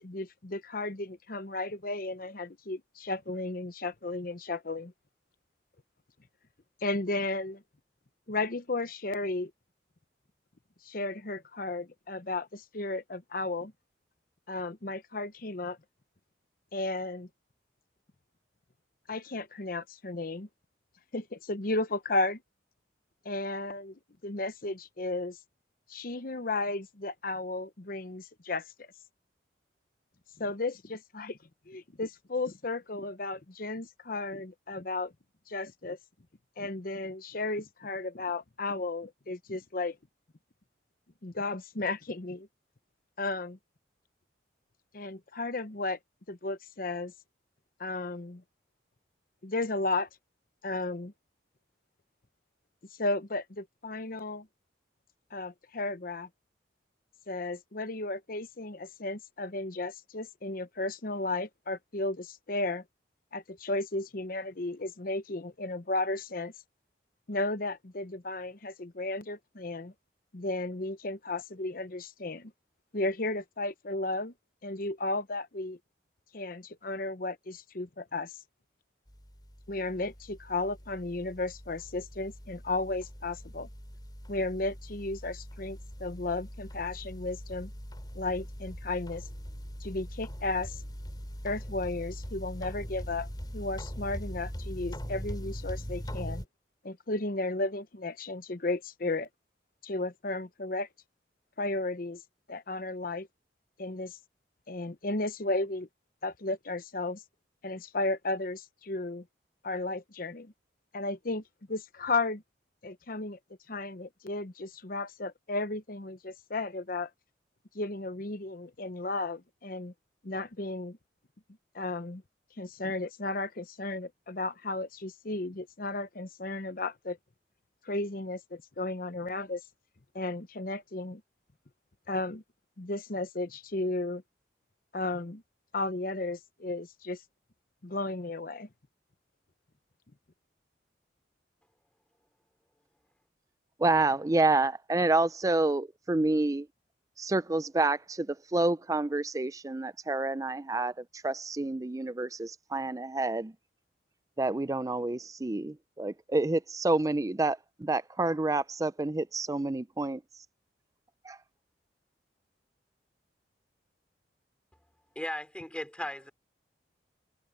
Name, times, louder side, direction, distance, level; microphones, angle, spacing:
voice 1, 0.0-4.9 6.8-7.6 8.3-9.5 10.8-13.7 14.5-15.8 16.7-17.3 19.1-20.5 21.1-22.4 23.2-25.4 25.9-28.9 30.4-31.4 31.7-35.1 35.5-36.0 36.6-40.0 41.2-42.5 43.2-43.6 44.9-46.0 46.3-47.1 47.8-48.4 49.4-50.1 50.6-51.1 53.0-54.5 55.3-56.3 57.3-62.8 63.3-66.5 67.3-69.9 70.3-72.5 72.9-74.3 74.6-75.8 76.3-78.3 79.7-83.7 84.3-87.7 88.1-89.3 89.8-90.8 91.4-93.3 93.5-96.4 96.8-99.3 99.8-100.9 101.6-102.2 102.5-103.3 103.8-104.2 104.7-105.9 106.2-107.2 107.6-109.2 109.6-110.5 110.9-111.4 111.7-112.4 112.8-113.4 113.7-117.1 117.7-119.9 120.2-121.0 121.7-122.2 122.6-127.2 127.8-129.6 130.1-131.2 132.1-132.4 132.8-134.2 134.9-135.4 135.7-137.2 137.8-138.7, left 2 dB, 50° left, 0.9 m, -34 dB
sound 1, 79.1-96.4, equal, 25° left, 5.6 m, -41 dB
voice 2, 143.8-146.7 147.2-153.5 154.4-160.2 161.2-161.4, right 2 dB, 20° right, 0.4 m, -28 dB
voice 3, 165.1-166.3, left 1 dB, 5° left, 3.0 m, -36 dB
head